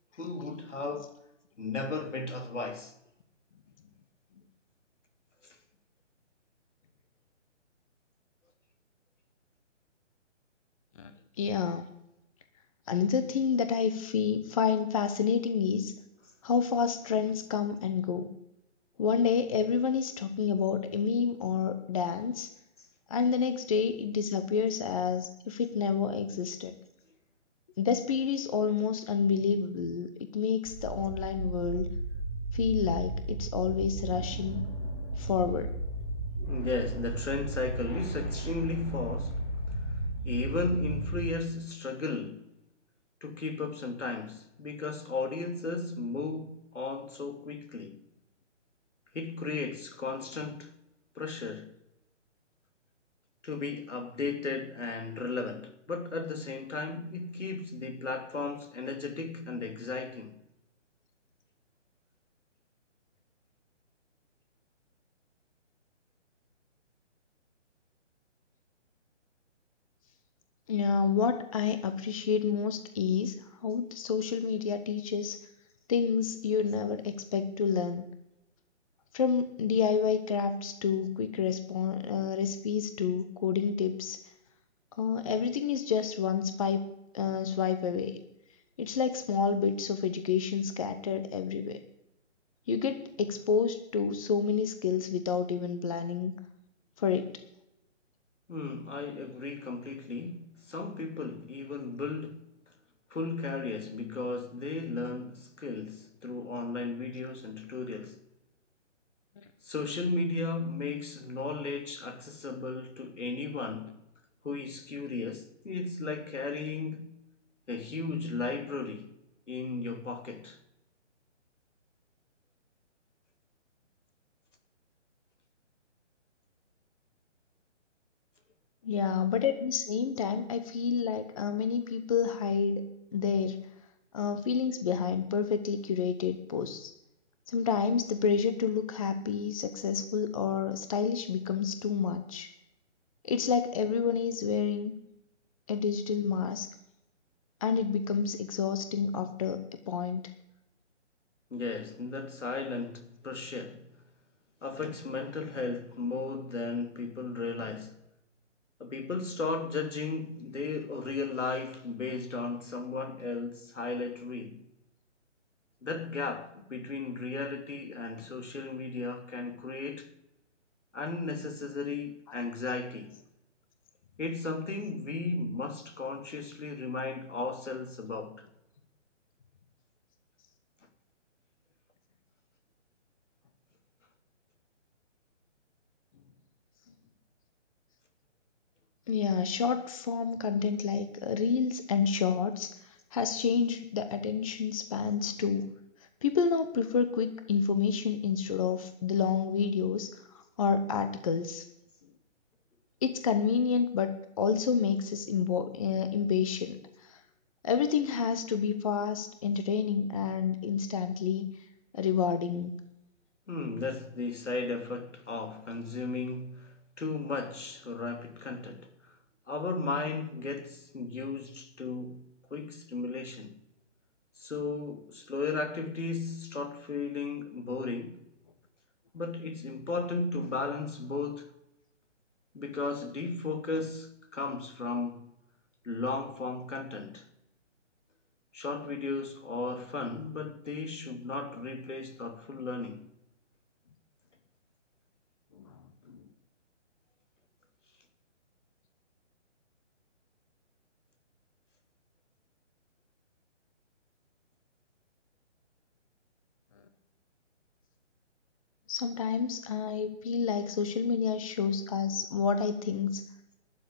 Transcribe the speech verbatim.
who would have never met otherwise. Yeah. Another thing that I fi- find fascinating is how fast trends come and go. One day everyone is talking about a meme or dance, and the next day it disappears as if it never existed. The speed is almost unbelievable. It makes the online world feel like it's always rushing forward. Yes, the trend cycle is extremely fast. Even influencers struggle to keep up sometimes because audiences move on so quickly. It creates constant pressure to be updated and relevant, but at the same time, it keeps the platforms energetic and exciting. Yeah, what I appreciate most is how the social media teaches things you never expect to learn. From D I Y crafts to quick respon uh, recipes to coding tips, uh, everything is just one swipe, uh, swipe away. It's like small bits of education scattered everywhere. You get exposed to so many skills without even planning for it. Hmm, I agree completely. Some people even build full careers because they learn skills through online videos and tutorials. Social media makes knowledge accessible to anyone who is curious. It's like carrying a huge library in your pocket. Yeah, but at the same time, I feel like uh, many people hide their uh, feelings behind perfectly curated posts. Sometimes the pressure to look happy, successful, or stylish becomes too much. It's like everyone is wearing a digital mask, and it becomes exhausting after a point. Yes, that silent pressure affects mental health more than people realize. People start judging their real life based on someone else's highlight reel. That gap between reality and social media can create unnecessary anxiety. It's something we must consciously remind ourselves about. Yeah, short form content like uh, reels and shorts has changed the attention spans too. People now prefer quick information instead of the long videos or articles. It's convenient but also makes us imbo- uh, impatient. Everything has to be fast, entertaining, and instantly rewarding. Hmm, that's the side effect of consuming too much rapid content. Our mind gets used to quick stimulation. So, slower activities start feeling boring, but it's important to balance both because deep focus comes from long form content. Short videos are fun, but they should not replace thoughtful learning. Sometimes I feel like social media shows us what I think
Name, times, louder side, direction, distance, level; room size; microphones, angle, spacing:
voice 1, 0.2-1.1 1.6-2.9 5.4-5.6 36.5-39.4 39.8-42.5 43.2-48.0 49.1-50.7 51.1-51.7 53.4-60.4 98.5-102.4 103.1-108.2 109.6-113.9 114.4-117.1 117.7-119.1 119.5-120.6 151.5-153.9 154.6-158.0 158.8-164.6 165.8-170.1 170.9-173.2 174.2-178.4 213.5-219.2 219.5-222.2 222.5-223.5 224.4-228.2 229.1-231.5 232.5-235.3 235.8-237.3 238.5-243.0, left 3 dB, 75° left, 3.0 m, -35 dB
voice 2, 11.4-11.9 12.9-15.9 16.4-18.3 19.0-22.5 23.1-26.7 27.8-31.9 32.5-34.7 35.2-35.8 70.7-73.4 73.6-75.4 75.9-78.1 79.1-84.2 85.0-86.9 87.1-88.2 88.8-91.8 92.7-96.3 97.0-97.4 128.8-132.8 133.1-133.7 134.1-136.9 137.5-142.5 143.2-145.0 145.7-146.7 147.6-150.3 189.1-192.7 193.1-195.7 196.2-200.1 200.6-201.6 203.0-207.2 207.6-211.5 211.9-212.8 245.6-245.7 258.9-263.2, left 6 dB, 30° left, 0.9 m, -29 dB
sound 1, 30.6-41.3, right 1 dB, 45° left, 4.6 m, -34 dB
12.5 x 6.9 x 9.9 m
hypercardioid pair, 155°, 37 cm